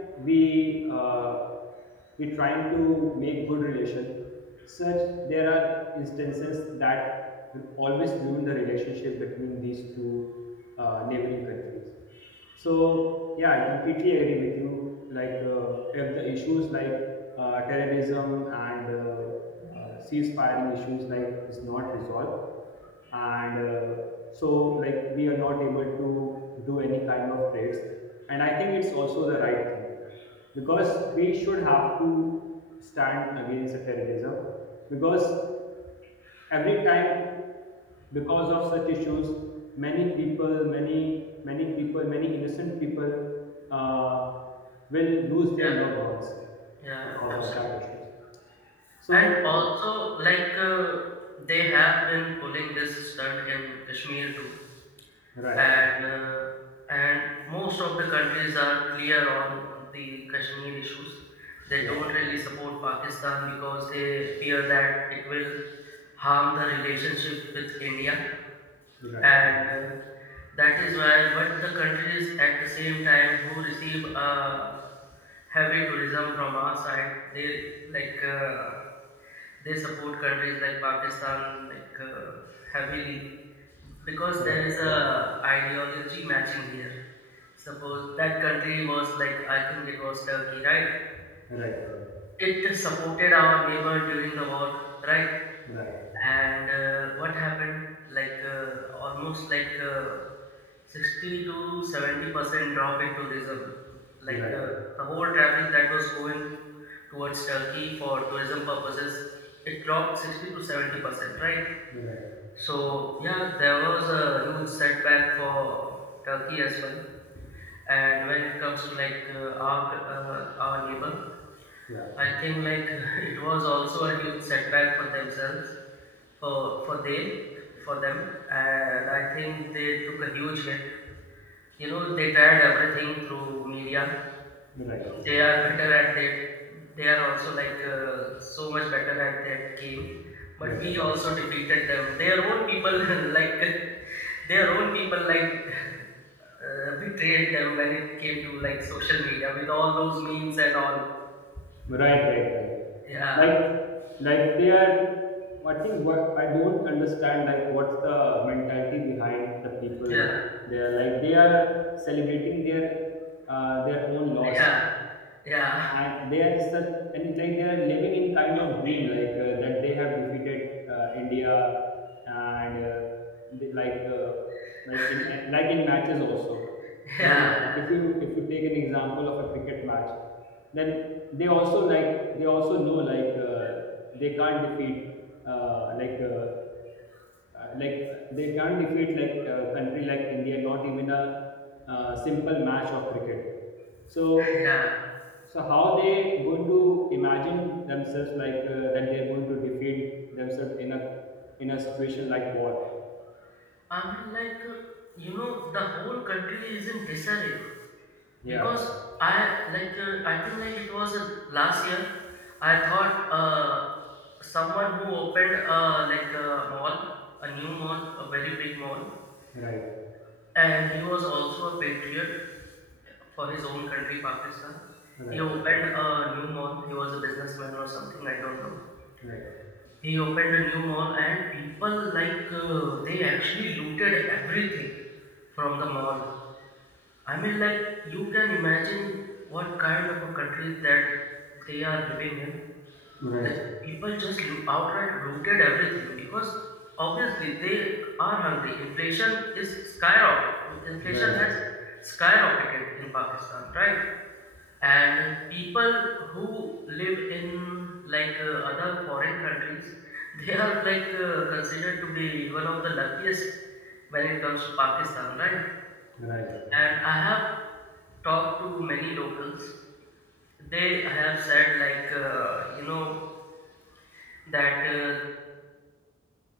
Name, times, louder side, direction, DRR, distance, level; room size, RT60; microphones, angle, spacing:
voice 1, 0.2-1.4 2.2-4.1 4.7-7.0 7.5-10.2 10.8-11.8 12.6-13.1 13.4-14.8 15.1-17.0 17.4-19.3 19.6-22.3 23.1-24.0 24.4-26.3 26.6-27.7 28.3-29.9 30.5-32.3 33.0-34.4 34.9-35.3 36.5-37.2 38.1-39.3 39.8-41.2 41.4-43.2 43.7-44.3 44.9-46.3 47.1-47.8 49.1-49.3 55.3-55.6 61.8-62.0 69.0-69.3 84.4-84.6 91.5-92.0 95.7-95.9 104.3-104.6 111.9-112.2 121.9-122.1 134.7-135.0 140.6-140.8 151.8-152.7 153.3-153.6 154.2-155.0 155.6-160.2 160.7-161.7 162.0-162.9 163.5-164.6 165.8-171.7 172.2-173.1 173.5-174.3 174.9-176.6 177.2-177.5 177.9-180.1 180.7-181.0 181.3-183.8 184.1-184.9 185.4-186.5 187.5-191.4 191.9-193.4 194.2-194.5 195.5-200.0 200.3-201.0 201.6-202.8 208.4-208.7 219.5-219.8 225.2-225.4 229.2-229.4 243.2-243.5 251.0-251.3 266.2-266.5, left 1 dB, 90° left, 0 dB, 4.0 m, -26 dB
voice 2, 46.8-47.6 49.1-51.0 51.4-54.5 55.5-56.4 56.9-64.9 65.2-68.2 69.0-69.9 70.2-74.7 75.5-77.6 77.9-78.8 79.2-83.2 84.0-86.9 87.7-91.0 92.4-95.2 96.1-100.1 100.9-103.7 104.2-104.7 105.0-106.5 106.8-109.2 109.7-111.8 112.1-112.2 112.6-115.9 116.2-117.0 117.5-121.1 121.7-125.6 126.4-128.2 128.5-131.0 131.8-134.1 135.1-136.4 136.7-145.9 146.6-151.0 153.0-153.5 160.1-160.4 164.4-164.8 165.4-166.0 168.9-169.0 174.6-175.3 177.1-177.9 194.4-195.1 203.9-204.8 205.2-207.7 208.4-208.9 209.2-213.8 214.4-217.0 217.4-219.1 220.5-222.5 223.4-224.8 225.3-228.7 230.0-234.9 235.5-236.3 237.3-237.8 238.0-239.1 239.4-241.1 241.6-242.6 243.1-243.5 243.8-246.5 247.0-253.9 254.8-263.4 263.8-265.6 266.7-267.4 268.2-269.7 270.6-273.1 274.1-275.2, left 1 dB, 10° left, -1 dB, 5.5 m, -27 dB
22.0 x 14.5 x 8.3 m, 1.5 s
head